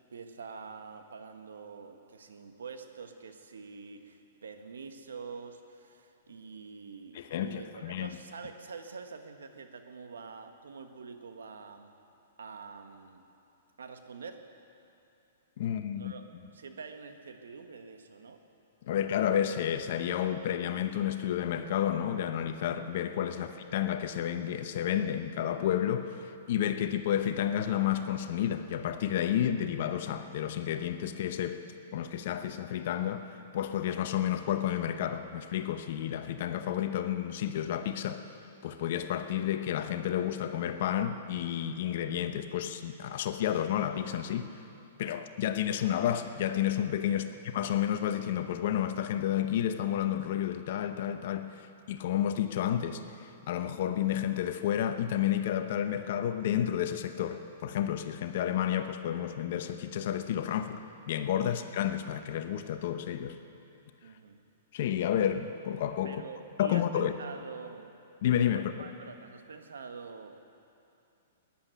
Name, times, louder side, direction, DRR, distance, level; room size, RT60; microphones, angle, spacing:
voice 1, 0.1-11.9 12.4-13.3 13.8-14.4 15.9-16.2 16.5-18.4 23.3-23.4 47.1-47.3 61.4-61.6 64.0-64.4 66.0-67.9 68.5-70.4, right 5 dB, 85° right, 6 dB, 1.4 m, -46 dB
voice 2, 7.1-8.1 15.6-16.1 18.9-31.6 31.9-33.3 33.5-38.3 38.6-44.5 45.0-47.3 47.5-51.5 51.9-60.8 61.1-63.4 64.7-66.2 66.6-67.1 68.2-68.7, left 10 dB, 60° left, 9 dB, 0.9 m, -31 dB
14.0 x 10.5 x 9.2 m, 2.7 s
hypercardioid pair, 135°, 0 cm